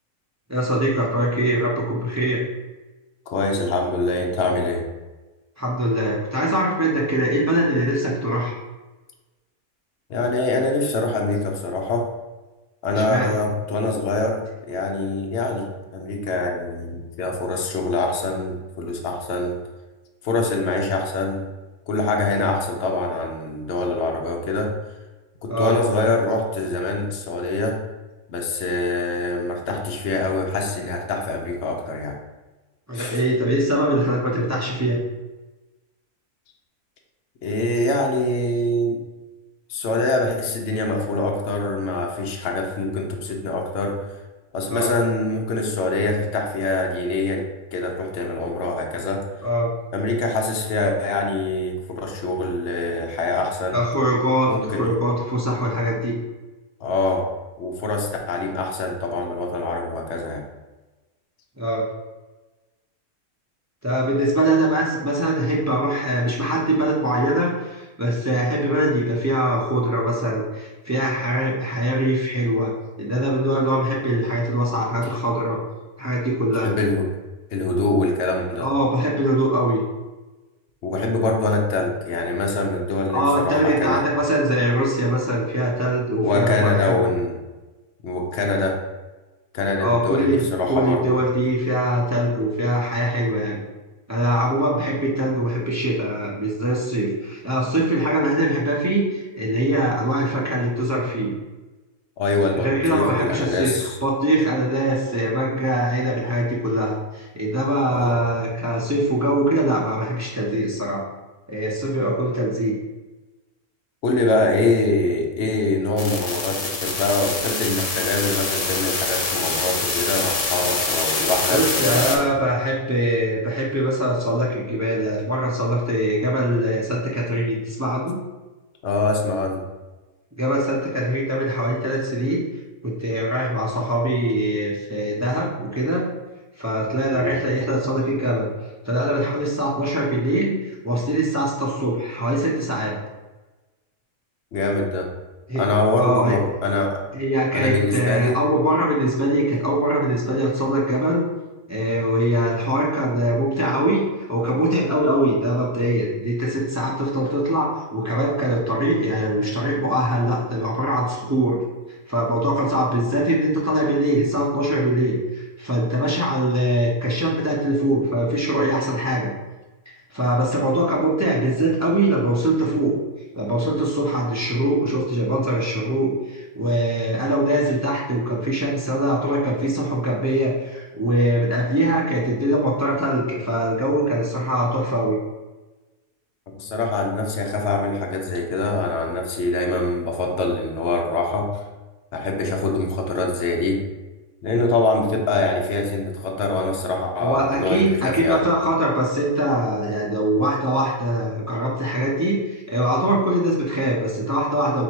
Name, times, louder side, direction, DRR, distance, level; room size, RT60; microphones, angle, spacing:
voice 1, 0.5-2.4 5.6-8.6 12.9-13.3 25.5-25.7 32.9-35.0 44.7-44.9 49.4-49.7 53.7-56.2 61.6-61.8 63.8-72.7 73.0-75.6 76.0-76.8 78.6-79.8 83.1-87.1 89.8-93.6 94.1-101.3 102.5-111.0 111.5-112.8 121.5-128.2 130.4-132.4 132.8-136.1 136.6-138.5 138.8-143.0 145.5-145.6 146.0-146.3 147.1-151.2 151.7-161.6 162.1-169.3 170.1-173.0 173.3-185.2 197.2-204.8, right 1 dB, 20° right, -5 dB, 0.4 m, -22 dB
voice 2, 3.3-4.9 10.1-12.1 12.8-19.6 20.2-21.5 21.9-24.8 25.4-27.8 28.3-32.2 32.9-33.2 37.4-39.0 39.7-44.0 44.5-47.4 47.7-49.3 49.9-53.8 54.5-55.0 56.8-57.3 57.6-60.4 74.9-75.2 76.6-77.2 77.5-78.7 80.8-84.0 86.2-87.4 88.0-88.8 89.5-91.2 102.2-104.0 107.9-108.2 114.0-122.3 128.8-129.7 137.1-137.4 144.5-145.1 145.5-147.0 147.5-148.4 186.6-191.6 192.1-193.8 194.4-198.4, left 2 dB, 60° left, 1 dB, 0.8 m, -24 dB
sound 1, 116.0-122.2, left 3 dB, 75° left, 0.3 m, -25 dB
4.1 x 2.7 x 4.4 m, 1.2 s
omnidirectional pair, 1.5 m